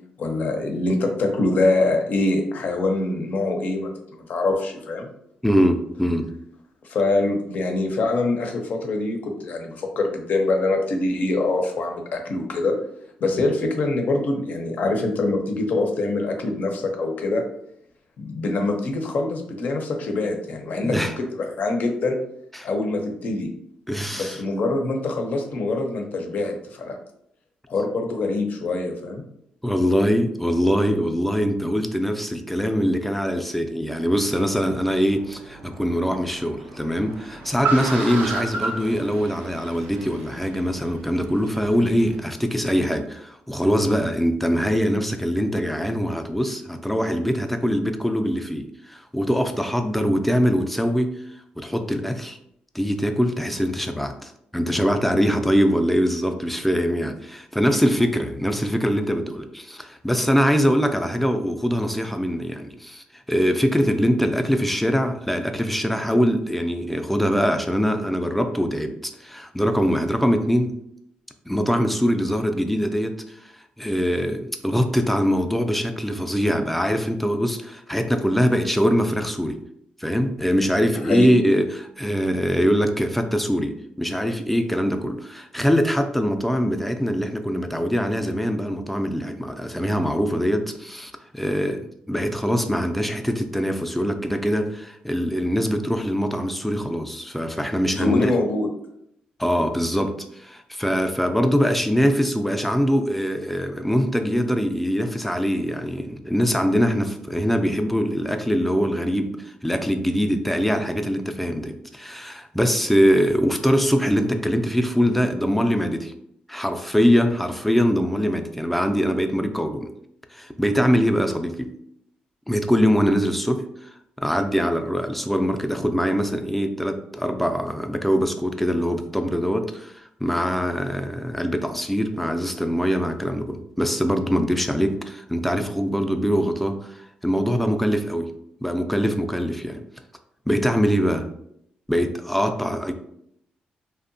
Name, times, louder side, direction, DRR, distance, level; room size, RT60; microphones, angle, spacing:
voice 1, 0.2-5.1 6.8-12.7 13.2-17.4 18.2-20.9 21.3-22.2 22.6-23.5 24.1-27.0 27.7-29.2 81.0-81.3 97.9-98.7, left 2 dB, 65° left, 3 dB, 0.5 m, -24 dB
voice 2, 5.4-6.3 20.8-21.1 22.5-22.7 23.9-24.4 29.6-51.2 51.6-52.4 52.7-70.7 71.5-73.5 73.8-79.6 80.0-98.3 99.4-116.1 116.5-119.9 120.3-121.7 122.5-123.9 124.2-138.3 138.6-139.8 140.5-141.3 141.9-142.9, equal, 5° left, 6 dB, 0.3 m, -23 dB
Car, 34.8-42.2, right 4 dB, 85° right, 0.5 m, -33 dB
2.7 x 2.1 x 2.5 m, 0.73 s
cardioid pair, 70°, 3 cm